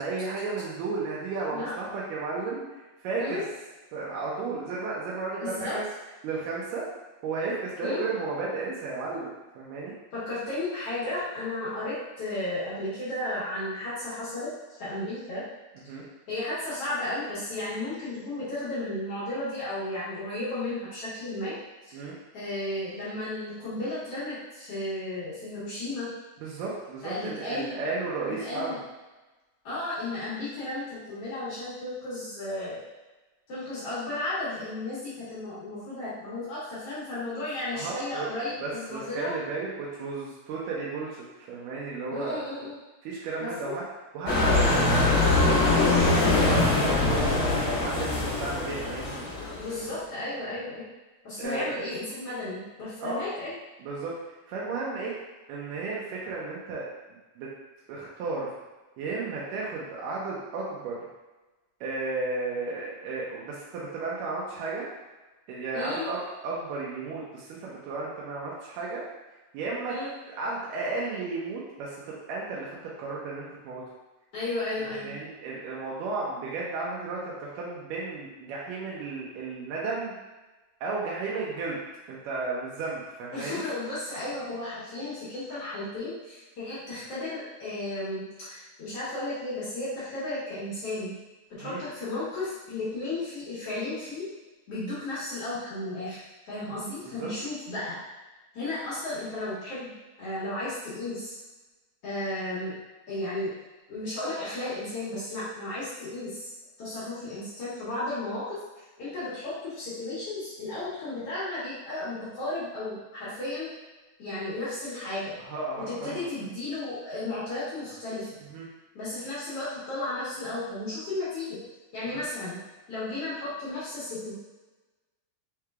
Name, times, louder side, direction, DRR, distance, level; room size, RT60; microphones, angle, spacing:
voice 1, 0.0-2.7 3.0-3.4 3.9-5.8 6.2-6.9 7.2-9.9 15.9-16.1 21.9-22.1 26.4-28.8 37.7-38.3 38.6-42.4 43.0-43.8 44.1-46.0 46.3-49.3 51.4-51.9 53.0-53.2 53.8-54.2 54.5-55.1 55.5-56.9 57.4-57.5 57.9-58.5 59.0-61.1 61.8-64.9 65.5-69.0 69.5-70.0 70.4-73.8 75.0-80.2 80.8-81.8 82.1-83.6 91.6-91.8 96.7-97.3 115.4-116.2 118.4-118.7 122.1-122.2, right 3 dB, 80° right, -5 dB, 2.1 m, -33 dB
voice 2, 5.4-5.8 7.8-8.0 10.1-15.4 16.3-21.5 21.9-22.0 22.3-26.1 27.0-27.8 28.2-28.7 29.6-32.8 33.5-39.3 42.1-42.7 43.4-43.7 49.5-50.9 51.2-53.5 65.7-66.1 69.9-70.1 74.3-75.1 83.3-91.1 91.6-94.2 94.7-98.0 98.5-99.9 100.2-101.4 102.0-102.7 103.1-103.5 103.9-106.5 106.8-108.6 109.0-113.7 114.2-115.3 115.9-118.3 118.9-121.6 121.9-122.6 122.9-124.3, left 2 dB, 65° left, -10 dB, 1.5 m, -34 dB
sound 1, 44.3-49.9, left 2 dB, 85° left, 1.5 m, -23 dB
5.7 x 3.1 x 2.3 m, 1.1 s
omnidirectional pair, 4.3 m